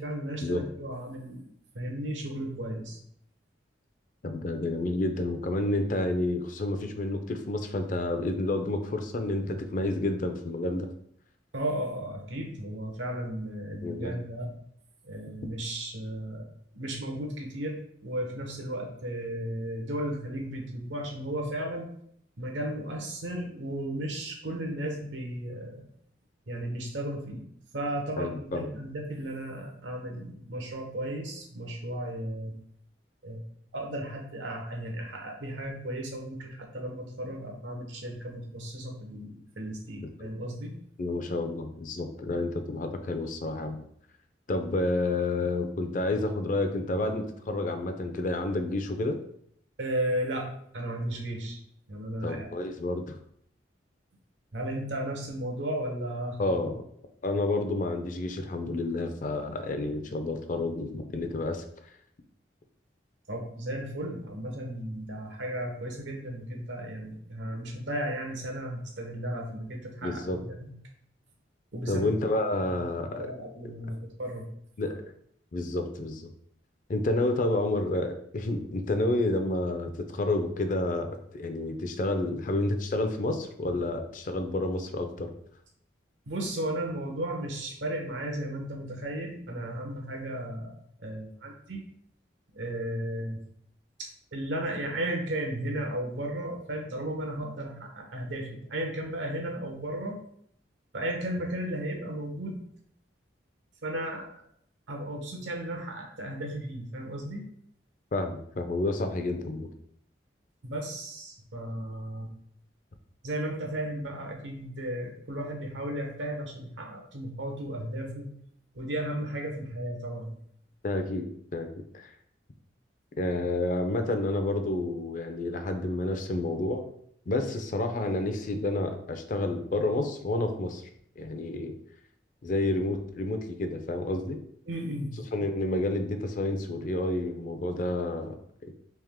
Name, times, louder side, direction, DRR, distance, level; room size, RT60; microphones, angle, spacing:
voice 1, 0.0-1.4 1.7-3.0 11.5-14.6 15.0-16.4 16.7-17.8 18.0-21.9 22.4-25.8 26.5-27.5 27.7-32.5 33.2-33.4 33.7-40.7 49.8-50.5 50.7-51.6 51.9-52.5 54.5-56.4 63.3-70.7 71.7-72.0 72.6-72.9 73.2-74.5 86.3-90.7 91.0-91.8 92.5-93.4 94.0-100.2 100.9-102.6 103.8-104.3 104.9-107.4 110.6-112.3 113.2-118.3 118.7-120.4 134.7-135.1, right 1 dB, 90° right, 1 dB, 0.9 m, -34 dB
voice 2, 4.2-10.9 13.8-14.2 28.2-28.6 40.2-40.3 41.0-43.8 44.5-49.2 52.2-53.2 56.4-56.8 57.2-61.6 70.0-70.4 71.9-73.3 74.8-75.0 75.5-76.3 76.9-85.3 108.1-109.7 120.8-121.3 121.5-121.7 121.9-122.1 123.2-126.8 127.3-130.8 131.2-131.8 132.4-134.4 135.3-138.4 138.6-138.7, left 2 dB, 45° left, 7 dB, 0.4 m, -30 dB
3.5 x 2.8 x 3.5 m, 0.67 s
head